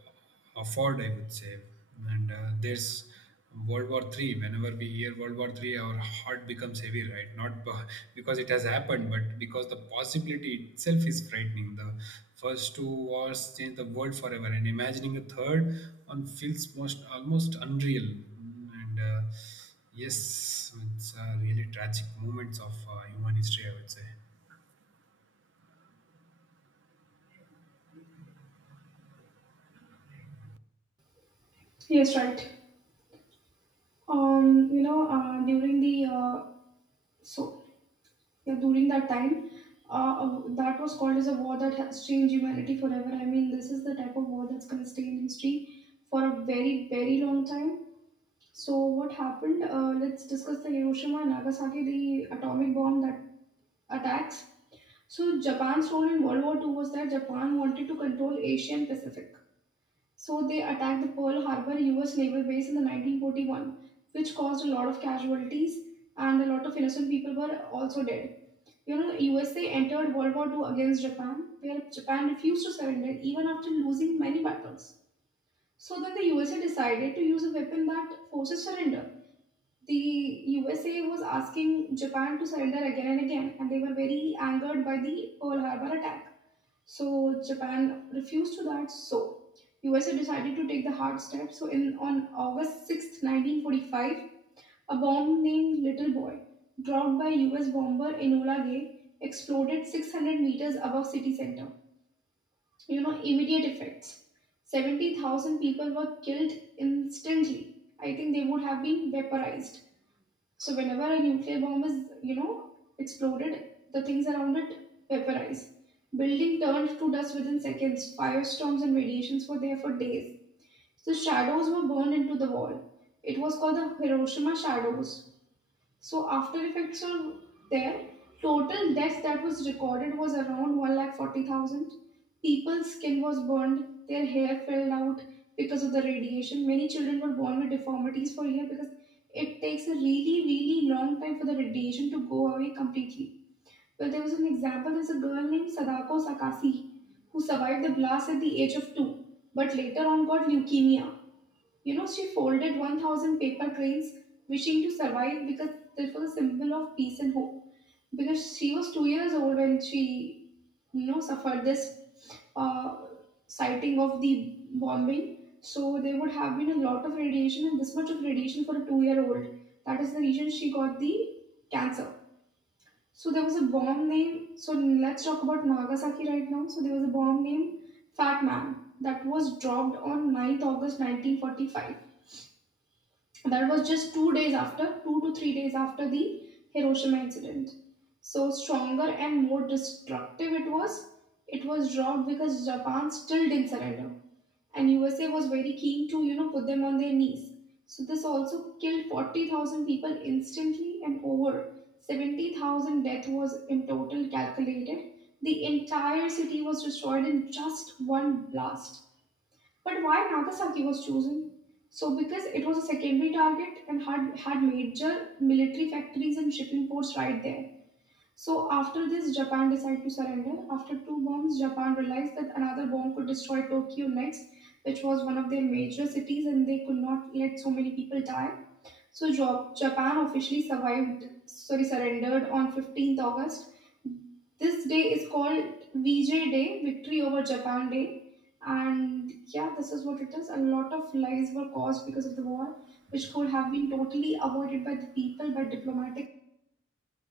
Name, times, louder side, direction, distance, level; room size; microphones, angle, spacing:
voice 1, 0.5-24.1 24.5-24.6 27.3-27.5 27.9-29.3 29.7-30.5, right 3 dB, 65° right, 0.8 m, -33 dB
voice 2, 31.8-32.6 34.1-36.5 37.2-37.6 38.5-45.8 46.1-47.8 48.5-53.3 53.9-54.5 54.7-59.3 60.2-63.7 64.1-65.8 66.2-68.3 68.9-74.9 75.8-79.1 79.9-86.3 86.9-89.4 89.8-94.2 94.6-96.4 96.8-98.9 99.2-101.7 102.9-104.2 104.7-107.7 108.0-109.8 110.6-112.7 113.0-114.8 115.1-115.6 116.1-120.3 121.0-122.9 123.2-125.2 126.0-127.4 127.7-128.1 128.4-131.9 132.4-135.3 135.6-138.9 139.3-143.3 143.7-146.8 147.3-149.2 149.5-151.2 151.8-154.1 154.5-157.5 158.1-160.3 160.9-162.0 162.2-163.2 163.5-165.3 165.6-169.6 169.9-171.4 171.7-172.2 173.1-177.8 178.2-182.0 182.3-182.5 183.3-186.5 186.7-187.7 188.2-191.1 191.5-194.2 194.7-197.5 197.9-201.7 202.1-205.1 205.4-209.0 209.8-211.5 211.9-217.7 218.4-233.7 234.0-234.2 234.6-238.2 238.6-242.8 243.1-246.3, right 3 dB, 20° right, 0.7 m, -29 dB
14.0 x 9.2 x 6.3 m
head